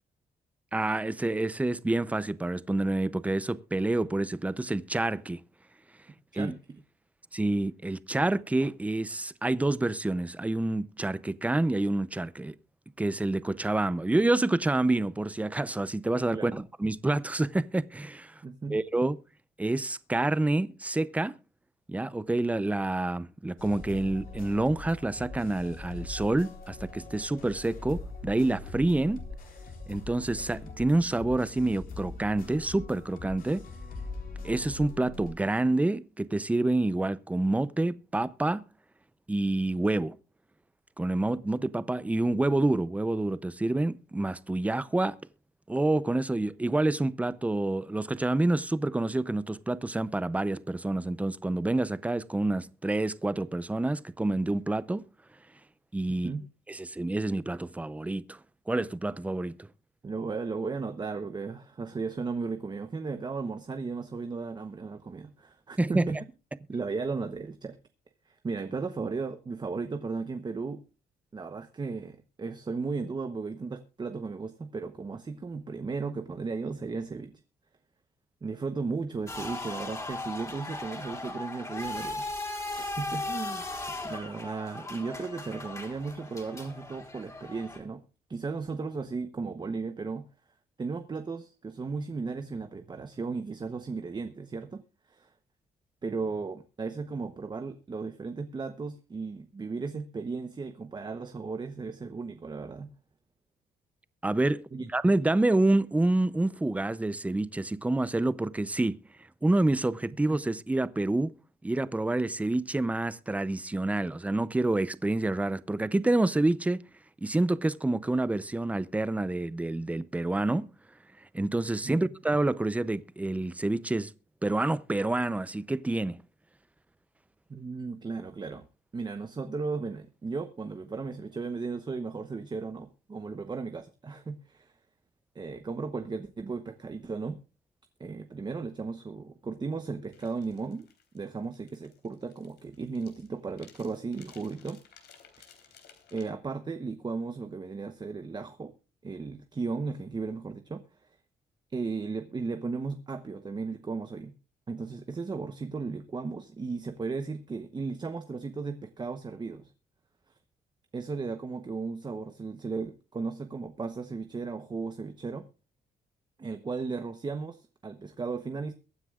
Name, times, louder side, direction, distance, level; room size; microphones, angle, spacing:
voice 1, 0.7-5.4 6.3-6.5 7.3-12.6 13.0-18.3 18.7-19.2 19.6-21.4 21.9-29.2 29.9-33.6 34.4-38.6 39.3-40.1 41.0-45.2 45.7-55.0 55.9-56.3 56.7-58.4 58.7-59.5 65.8-66.1 104.2-109.0 109.4-111.3 111.6-116.8 117.2-120.7 121.3-124.1 124.4-126.2, right 2 dB, 10° right, 0.5 m, -28 dB
voice 2, 6.3-6.8 16.3-16.6 18.4-18.8 56.1-56.5 60.0-66.2 66.7-67.8 68.3-70.8 71.3-77.4 78.4-82.3 82.8-83.6 84.0-88.0 88.3-90.3 90.8-94.8 95.1-95.3 96.0-102.9 104.7-104.9 121.8-122.0 127.5-128.7 128.9-134.7 135.3-137.4 138.0-140.9 141.1-144.8 145.4-145.5 146.1-148.7 149.0-150.8 151.7-154.3 154.7-159.7 160.9-165.4 166.4-168.7, right 4 dB, 25° right, 0.9 m, -35 dB
sound 1, 23.6-35.3, left 3 dB, 55° left, 3.5 m, -42 dB
sound 2, 79.3-87.8, left 2 dB, 20° left, 3.9 m, -37 dB
sound 3, 140.1-146.3, left 7 dB, 80° left, 3.6 m, -57 dB
22.5 x 9.7 x 2.4 m
cardioid pair, 130°, 17 cm